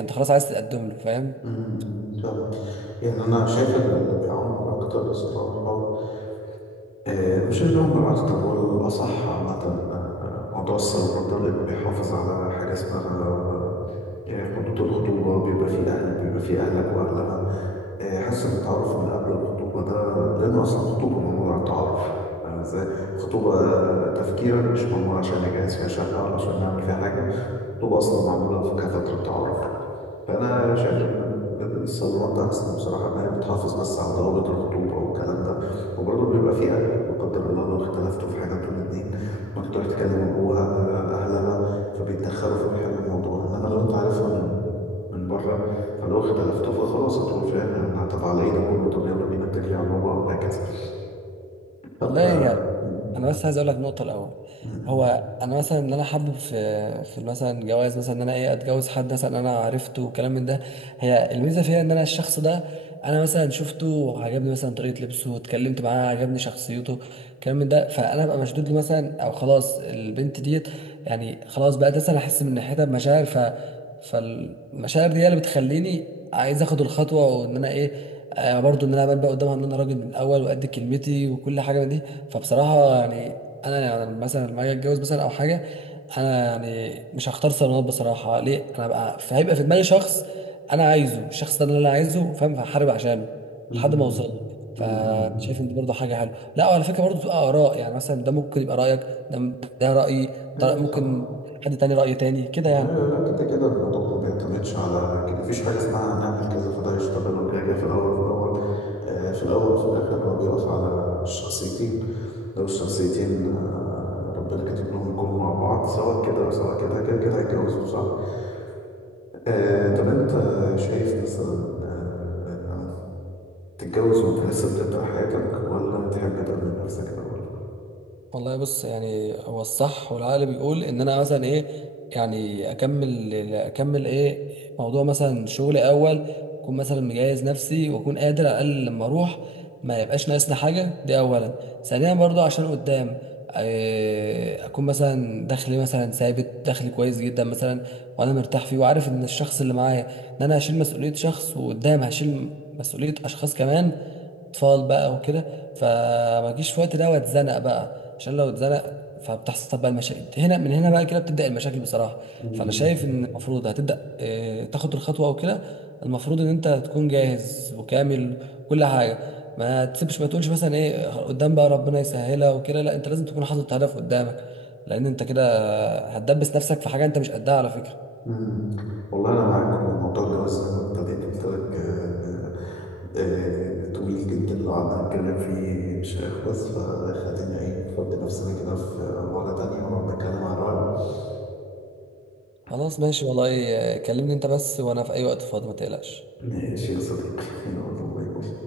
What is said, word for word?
انت خلاص عايز تقدم له، فاهم. امم فاهمك. يعني انا شايف ان اللي بيعمر اكتر الصراحه، آه، مش اللي هم اكتر، هو الاصح عامه، آه، موضوع الصالونات ده، لانه بيحافظ على حاجه اسمها يعني خطوط الخطوبه، بيبقى فيه اهل، بيبقى فيه اهلك واهلها. آه، حاسس ان التعارف من قبل الخطوبه ده، لانه اصلا الخطوبه معموله على التعارف. فاهم ازاي؟ الخطوبه آه، تفكيرا مش معموله عشان نجهز فيها شقه ولا عشان نعمل فيها حاجه. الخطوبه اصلا معموله كفتره تعارف. فأنا شايف إن الصالونات أحسن بصراحة، إن هي بتحافظ بس على ضوابط الخطوبة والكلام ده. وبرضه بيبقى في أهل، لا قدر الله لو اختلفتوا في حاجة انتوا الاتنين، ممكن تروح تكلم أبوها، أهلها، فبيتدخلوا في حل الموضوع. إنما لو أنت عارفها من من بره، فلو اختلفتوا فخلاص هتقول فاهم إنها طب على إيه ده كله، طب يلا بينا نتكل على بابا وهكذا. والله يعني انا بس عايز اقول لك نقطه الاول. هو انا مثلا ان انا حابب في في مثلا جواز، مثلا ان انا ايه اتجوز حد مثلا انا عرفته وكلام من ده. هي الميزه فيها ان انا الشخص ده انا مثلا شفته عجبني، مثلا طريقه لبسه، اتكلمت معاه عجبني شخصيته، كلام من ده، فانا ابقى مشدود له مثلا، او خلاص البنت ديت يعني خلاص بقى مثلا احس من ناحيتها بمشاعر. ف فالمشاعر دي هي اللي بتخليني عايز اخد الخطوه، وان انا ايه آه برضو ان انا ابان بقى قدامها ان انا راجل من الاول وقد كلمتي وكل حاجه من دي. فبصراحه يعني انا يعني مثلا لما اجي اتجوز مثلا او حاجه، انا يعني مش هختار صالونات بصراحه. ليه؟ انا بقى فهيبقى في دماغي شخص انا عايزه، الشخص ده اللي انا عايزه، فاهم، فهحارب عشانه لحد ما اوصل له. فشايف ان دي برضه حاجه حلوه. لا وعلى فكره برضه بتبقى اراء، يعني مثلا ده ممكن يبقى رايك، ده ده رايي، ده أيوة صح. ممكن حد تاني راي تاني كده يعني. لا لا، كده كده الموضوع ما بيعتمدش على كده، مفيش حاجة اسمها هنعمل كذا فده يشتغل ولا كده. في الأول وفي الأول آه، في الأول وفي الآخر هو بيقف على الشخصيتين. لو الشخصيتين آه، ربنا كاتب لهم يكونوا مع بعض، سواء كده أو سواء كده، كده كده هيتجوزوا صح. آه، طب أنت شايف مثلا آه، تتجوز وأنت لسه بتبدأ حياتك، ولا تحب تأمن نفسك الأول؟ والله بص، يعني هو الصح والعقل بيقول ان انا مثلا ايه، يعني اكمل اكمل ايه موضوع مثلا شغلي اول، اكون مثلا مجهز نفسي واكون قادر على الاقل لما اروح ما يبقاش ناقصنا حاجه. دي اولا. ثانيا برضو عشان قدام إيه، اكون مثلا دخلي مثلا ثابت، دخلي كويس جدا مثلا، وانا مرتاح فيه، وعارف ان الشخص اللي معايا ان انا هشيل مسؤوليه شخص، وقدام هشيل مسؤوليه اشخاص كمان، اطفال بقى وكده. فما اجيش في وقت ده واتزنق بقى، عشان لو اتزنق فبتحصل بقى المشاكل هنا. من هنا بقى كده بتبدا المشاكل بصراحه. فانا مم. شايف ان المفروض هتبدا آه، تاخد الخطوه او كده، المفروض ان انت تكون جاهز وكامل كل حاجه. ما تسيبش، ما تقولش مثلا ايه قدام بقى ربنا يسهلها وكده. لا، انت لازم تكون حاطط هدف قدامك، لان انت كده هتدبس نفسك في حاجه انت مش قدها على فكره. مم. والله أنا معاك. هو موضوع الجواز زي ما ابتديت قلت لك آه، آه، آه، طويل جدا، لو قعدنا نتكلم فيه مش هيخلص. فخلينا إيه نفضي نفسنا كده في مرة تانية ونقعد نتكلم عن رأينا. خلاص ماشي والله. آه، كلمني انت بس، وانا في اي وقت فاضي ما تقلقش. ماشي يا صديقي، يلا باي باي.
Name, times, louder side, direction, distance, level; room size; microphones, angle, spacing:
voice 1, 0.0-1.4 30.9-31.1 52.0-52.6 53.2-54.3 54.9-73.7 74.0-83.4 83.6-90.2 90.7-93.3 93.7-94.3 94.8-99.0 99.3-101.3 101.6-102.9 120.1-120.5 128.3-131.8 132.1-134.4 134.8-136.3 136.7-139.4 139.8-141.6 141.9-143.2 143.5-152.5 152.8-154.0 154.5-155.5 155.8-157.9 158.2-158.9 159.2-162.1 162.6-165.7 166.0-169.3 169.6-174.4 174.9-177.9 192.7-196.2, right 3 dB, 25° right, 0.7 m, -22 dB
voice 2, 1.4-6.3 7.0-13.7 14.3-17.7 18.0-22.1 22.4-27.5 27.8-29.7 30.3-36.8 37.2-44.8 45.1-50.9 52.0-52.5 52.8-53.0 54.6-54.8 93.7-93.9 94.8-95.3 100.5-101.0 102.7-118.6 119.5-122.9 123.8-127.4 162.4-162.7 178.2-178.6 179.1-182.9 183.1-191.3 196.4-198.5, equal, 30° left, 6.1 m, -24 dB
27.0 x 22.0 x 6.7 m
head